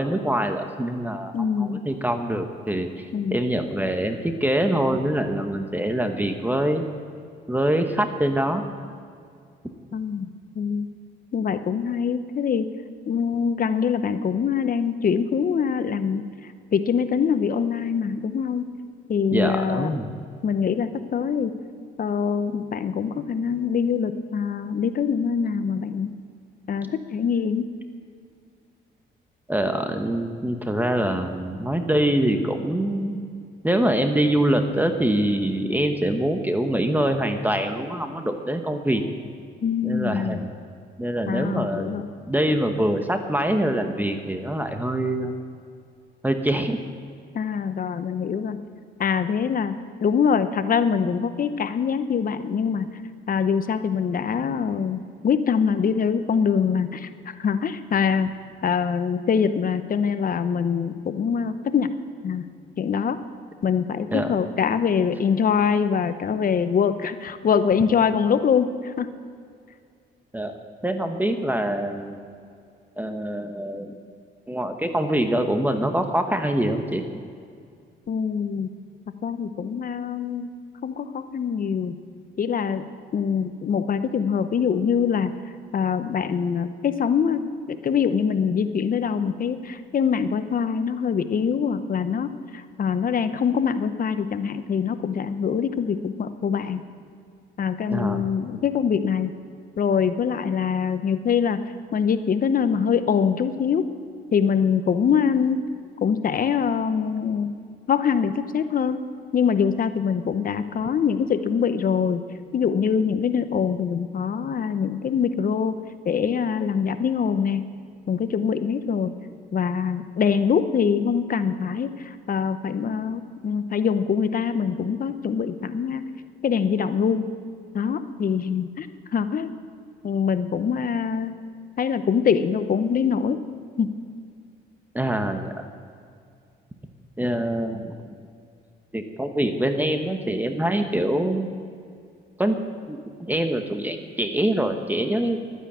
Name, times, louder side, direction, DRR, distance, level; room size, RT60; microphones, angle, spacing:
voice 1, 0.0-6.9 7.5-8.6 19.3-20.1 29.5-33.2 33.6-39.0 39.8-40.5 41.0-45.3 46.2-46.8 64.1-64.4 70.3-70.5 70.8-72.2 73.0-73.9 74.5-77.0 97.9-98.2 134.9-135.6 137.2-137.9 138.9-141.5 142.4-142.6 142.9-143.0 143.3-145.4, right 1 dB, 10° right, 6 dB, 1.0 m, -24 dB
voice 2, 1.3-1.8 3.1-3.4 9.9-10.9 11.3-12.7 13.1-16.2 16.7-18.7 19.1-19.9 20.4-21.5 22.0-26.1 26.7-27.7 39.6-40.4 41.3-42.1 47.3-48.6 49.0-52.9 53.3-57.1 57.4-58.3 58.6-61.9 62.2-62.5 62.8-63.2 63.6-69.1 78.1-78.7 79.2-80.5 80.8-82.0 82.4-82.8 83.1-85.3 85.7-96.8 97.6-99.3 99.8-101.6 101.9-103.9 104.3-105.6 106.0-107.5 107.9-109.0 109.3-112.2 112.5-115.8 116.0-117.7 118.1-119.1 119.5-126.1 126.4-127.2 127.7-128.9 129.1-129.5 130.0-131.3 131.8-133.4 133.8-133.9, left 6 dB, 45° left, 11 dB, 0.8 m, -24 dB
11.5 x 9.8 x 7.5 m, 2.3 s
cardioid pair, 90°, 20 cm